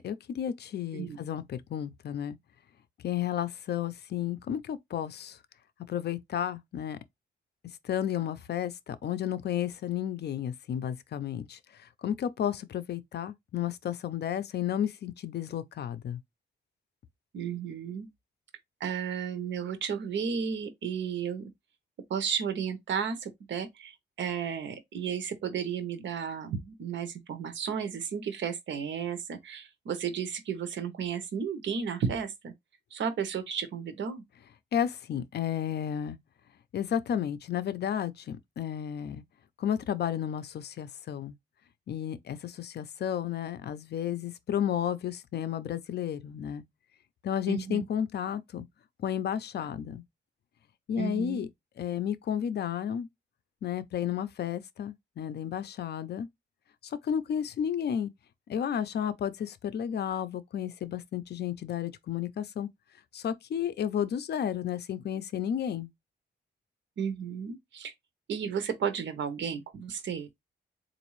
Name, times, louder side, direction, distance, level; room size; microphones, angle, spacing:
voice 1, 0.0-2.4 3.0-5.4 5.9-7.0 7.8-11.6 12.0-16.2 34.7-36.2 36.7-39.2 39.6-41.3 41.9-46.6 47.2-48.6 49.0-50.0 50.9-51.5 51.8-53.1 53.6-56.3 57.0-58.1 58.5-62.7 63.1-65.9, left 9 dB, 60° left, 0.5 m, -32 dB
voice 2, 17.3-18.1 18.8-21.5 22.1-32.5 32.9-34.2 47.5-47.8 51.0-51.5 67.0-67.9 68.3-70.3, right 7 dB, 75° right, 0.9 m, -33 dB
4.0 x 2.5 x 3.1 m
wide cardioid pair, 130°, 19 cm